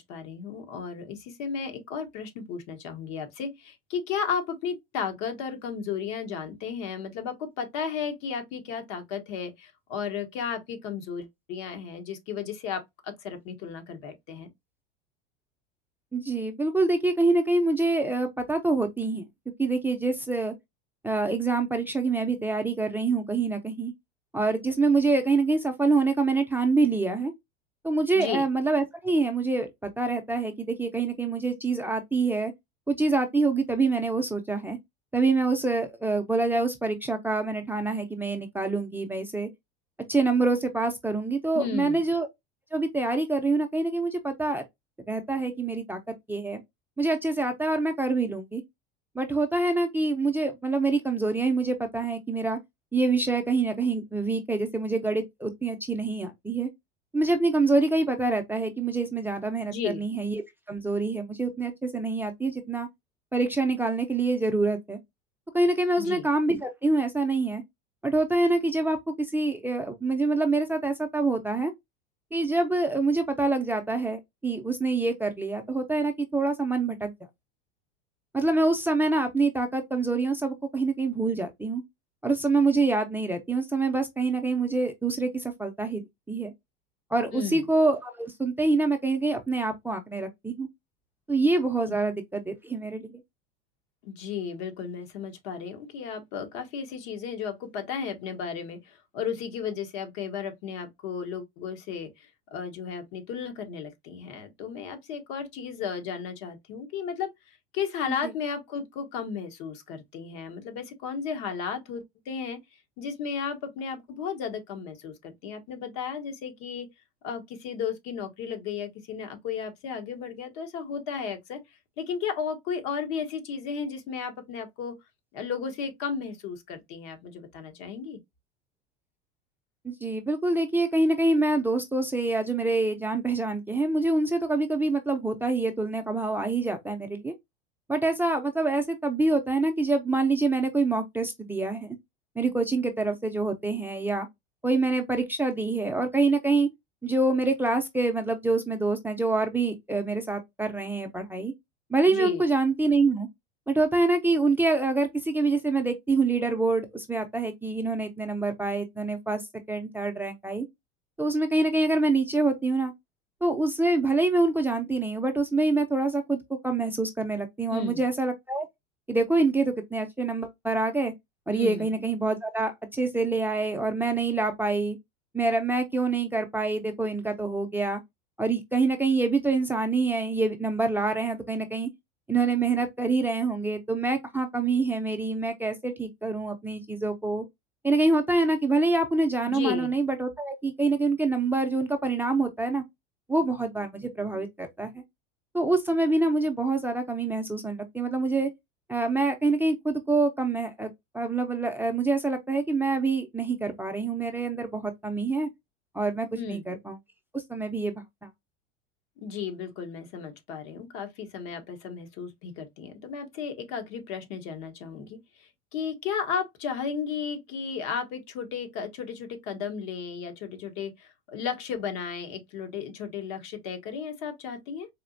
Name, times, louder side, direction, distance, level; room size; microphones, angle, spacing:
voice 1, 0.0-14.5 28.1-28.4 41.5-42.0 59.7-60.0 66.0-66.2 87.3-87.6 91.9-92.0 94.0-112.6 113.0-116.9 117.2-121.6 122.0-125.0 125.3-128.2 152.1-152.4 167.7-168.0 171.5-171.9 189.5-189.9 206.4-206.6 209.2-224.9, left 6 dB, 55° left, 1.2 m, -34 dB
voice 2, 16.1-19.2 19.6-20.5 21.0-23.9 24.3-27.3 27.8-32.5 32.9-34.8 35.1-39.5 40.1-42.3 42.7-44.6 45.1-46.6 47.0-48.6 49.1-52.6 52.9-56.7 57.1-60.4 60.7-62.9 63.3-65.0 65.5-67.6 68.0-71.7 72.3-77.1 78.3-81.8 82.2-86.5 87.1-90.7 91.3-93.1 129.8-137.3 137.9-142.0 142.4-144.3 144.6-146.7 147.0-151.5 151.9-153.3 153.7-159.4 159.7-160.7 161.2-162.9 163.4-168.7 169.1-171.1 171.5-175.0 175.3-178.0 178.4-181.9 182.3-187.4 187.8-192.8 193.3-195.0 195.5-198.5 198.9-200.9 201.1-205.5 205.9-207.0 207.3-208.0, right 3 dB, 5° right, 0.6 m, -26 dB
4.3 x 2.7 x 2.6 m
hypercardioid pair, 95°, 33 cm